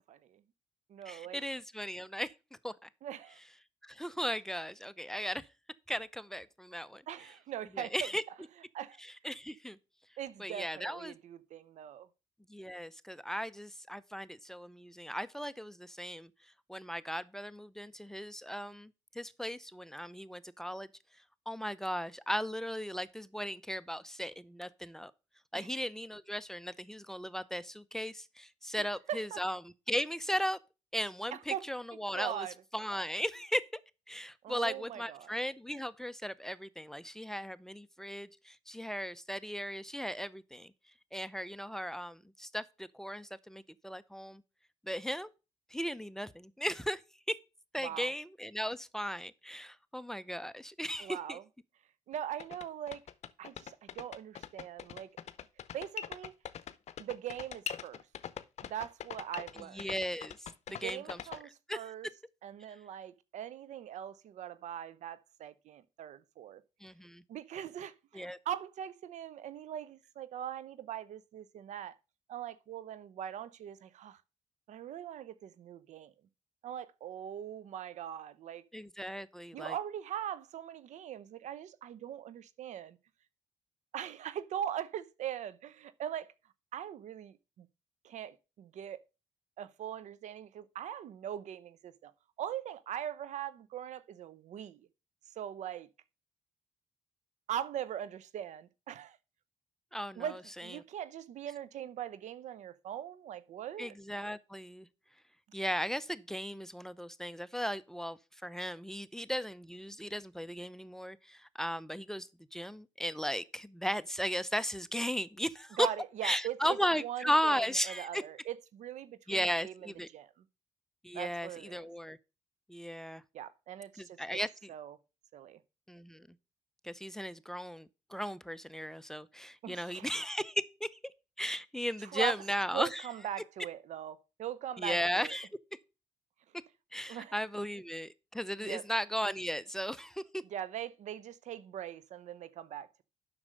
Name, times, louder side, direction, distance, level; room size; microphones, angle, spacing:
voice 1, 0.1-0.4 0.9-1.4 3.0-3.4 7.1-8.1 8.7-9.0 10.2-12.1 25.5-25.7 28.8-29.4 31.3-31.6 32.1-32.5 34.4-35.3 47.8-48.1 51.0-51.4 52.1-53.0 53.4-55.1 55.7-56.3 57.0-58.0 58.6-59.9 60.7-62.1 62.4-66.6 67.3-71.9 72.3-74.2 74.7-76.1 76.6-78.6 79.5-83.0 83.9-86.3 86.7-87.7 88.0-89.0 89.6-92.1 92.4-94.8 95.4-95.9 97.5-99.2 100.2-103.9 115.8-119.7 120.1-120.3 121.1-121.9 123.3-124.4 124.7-125.0 125.3-125.6 129.6-130.1 132.0-132.3 132.7-135.4 137.1-137.4 138.6-138.8 140.5-143.0, right 10 dB, 70° right, 0.7 m, -41 dB
voice 2, 1.1-2.3 2.6-2.9 3.8-5.5 5.9-7.0 7.7-8.2 9.0-9.8 10.4-11.2 12.5-16.3 16.7-20.9 21.5-25.1 25.5-30.6 30.9-32.5 32.7-33.7 34.1-40.7 41.1-44.4 44.8-45.3 45.7-47.0 47.3-47.4 47.7-51.4 59.7-60.5 60.8-61.2 61.7-61.8 66.8-67.2 68.1-68.4 78.7-79.8 99.9-100.7 103.8-104.9 105.5-115.9 116.2-118.2 119.3-120.1 121.0-122.2 122.7-123.2 124.0-124.5 125.9-126.3 126.8-130.9 131.4-133.1 134.8-135.5 136.9-140.4, equal, 5° left, 0.6 m, -36 dB
sound 1, 52.1-52.2 52.4-61.4, left 9 dB, 60° left, 0.7 m, -42 dB
7.4 x 6.2 x 6.5 m
supercardioid pair, 60°, 13 cm